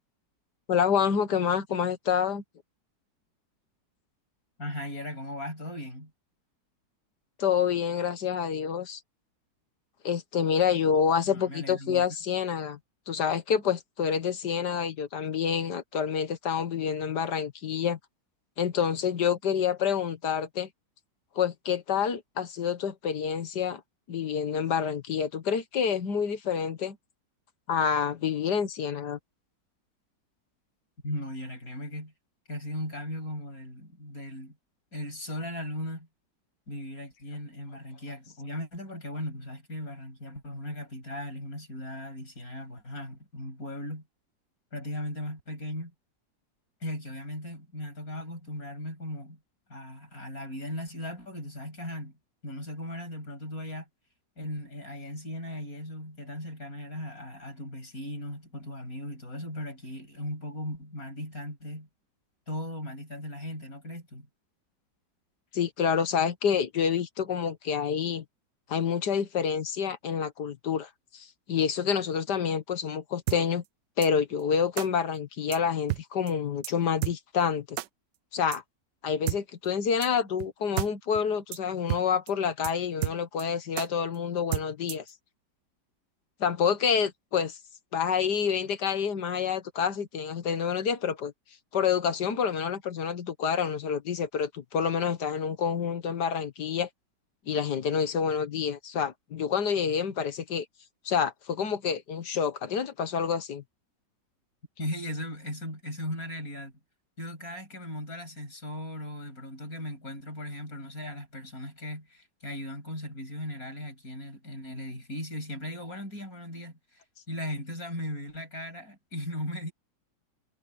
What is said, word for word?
Hola Juanjo, ¿qué más? ¿Cómo has estado? Ajá, Yera, ¿cómo vas? ¿Todo bien? Todo bien, gracias a Dios. Este, mira, yo hace Ah, me poquito alegro fui a mucho. Ciénaga. Tú sabes que pues tú eres de Ciénaga y yo también. Actualmente estamos viviendo en Barranquilla. Entonces yo quería preguntarte, pues, ¿qué tal ha sido tu experiencia viviendo en Barranquilla? ¿Tú crees que es muy diferente a vivir en Ciénaga? No, Yera, créeme que, que ha sido un cambio como del, del el sol a la luna vivir aquí en, en Barranquilla. Obviamente porque, bueno, tú sabes que Barranquilla pues, es una capital, es una ciudad y Ciénaga, pues, ajá, un pueblo prácticamente más pequeño. Y aquí obviamente me ha tocado acostumbrarme como a, a la vida en la ciudad porque tú sabes que, ajá, no, no sé cómo eras de pronto tú allá en, eh, allá en Siena y eso, qué tan cercana eras a, a- a tus vecinos o tus amigos y todo eso, pero aquí es un poco más distante todo, más distante la gente, ¿no crees tú? Sí, claro, sabes que yo he visto como que hay, hay mucha diferencia en la cultura. Y eso que nosotros también pues somos costeños, pero yo veo que en Barranquilla la gente es como mucho más distante. O sea, hay veces que tú en Ciénaga, tú como es un pueblo, tú sabes, uno va por la calle y uno le puede decir a todo el mundo buenos días. Tampoco que pues vas ahí veinte calles más allá de tu casa y tienes que estar diciendo buenos días, pero pues por educación, por lo menos las personas de tu cuadra uno se los dice, pero tú por lo menos estás en un conjunto en Barranquilla y la gente no dice buenos días. O sea, yo cuando llegué me parece que, o sea, fue como que un shock. ¿A ti no te pasó algo así? Y eso, eso, eso es una realidad. Yo cada vez que me monto al ascensor o de pronto que me encuentro, por ejemplo, no sé, a las personas que, que ayudan con servicios generales aquí en el, en el edificio y siempre digo buenos días, buenos días. Y la gente, o sea, me ve la cara y no me dice.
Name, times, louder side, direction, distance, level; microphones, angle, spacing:
voice 1, 0.7-2.4 7.4-9.0 10.0-12.8 13.1-18.0 18.6-20.7 21.4-23.8 24.1-27.0 27.7-29.2 65.5-68.2 68.7-73.6 74.0-77.8 78.3-78.6 79.0-85.0 86.4-87.6 87.9-91.3 91.7-96.9 97.5-100.7 101.1-103.6, left 7 dB, 65° left, 1.8 m, -28 dB
voice 2, 4.6-6.1 11.2-12.1 31.0-32.1 32.5-34.6 34.9-36.1 36.7-44.0 44.7-45.9 46.8-49.4 49.7-52.1 52.4-53.9 54.4-61.9 62.5-64.3 104.8-106.7 107.2-119.7, left 1 dB, 50° left, 8.1 m, -37 dB
sound 1, 73.3-73.4 74.0-74.1 74.8-74.9 75.5-75.6 75.9-76.0 76.3-76.4 76.6-76.7 77.0-77.2 77.8-77.9 78.5-78.6 79.3-79.4 80.0-80.1 80.4-80.5 80.8-80.9 81.2-81.3 81.5-81.6 81.9-82.0 82.3-82.4 82.6-82.7 83.0-83.4 83.8-83.9 84.5-85.1, right 17 dB, 75° right, 1.2 m, -30 dB
omnidirectional pair, 1.9 m